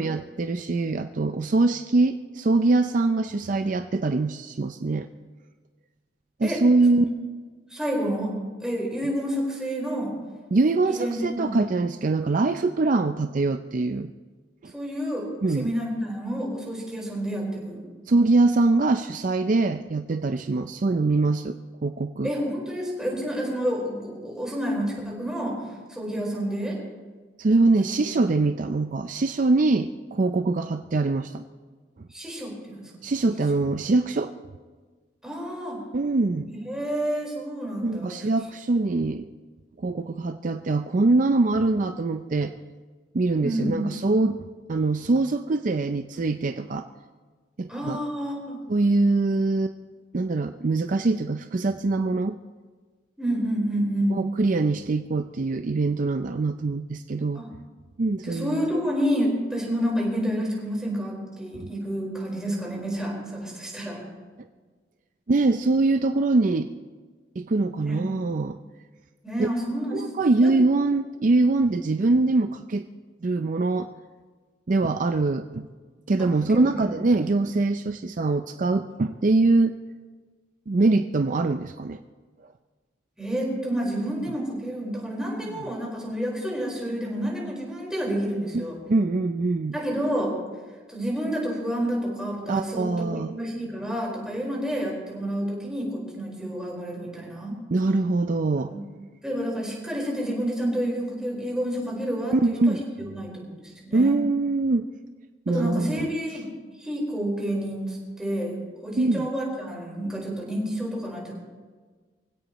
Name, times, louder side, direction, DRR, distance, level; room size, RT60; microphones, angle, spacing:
voice 1, 0.0-5.1 6.4-7.0 10.5-14.1 14.6-14.7 15.4-15.7 18.1-22.3 27.4-31.4 33.0-34.3 35.9-36.5 37.8-39.2 39.8-42.5 43.1-44.4 44.7-46.9 47.6-48.0 48.7-49.7 50.1-52.4 54.1-57.4 58.0-58.7 65.3-66.7 67.4-68.6 69.4-69.5 69.9-72.8 73.2-73.9 74.7-75.7 76.1-79.7 80.7-82.0 88.5-88.6 88.9-89.7 92.5-93.3 97.7-98.7 102.3-102.8 103.9-104.9 105.5-106.1 109.0-109.3, right 3 dB, 45° right, 8 dB, 0.5 m, -23 dB
voice 2, 7.7-8.3 8.6-10.2 10.9-11.6 14.7-17.8 22.2-25.6 25.9-26.8 27.8-27.9 32.1-32.9 35.2-35.8 36.5-38.2 43.4-43.9 47.7-48.6 53.2-54.2 57.3-57.5 58.2-64.0 67.8-68.0 69.2-70.0 70.4-70.5 76.2-76.9 83.2-88.8 89.7-90.4 90.9-97.6 98.7-98.8 99.2-104.2 105.5-108.5 108.8-111.3, equal, 5° right, -3 dB, 4.6 m, -29 dB
23.5 x 16.5 x 3.1 m, 1.4 s
head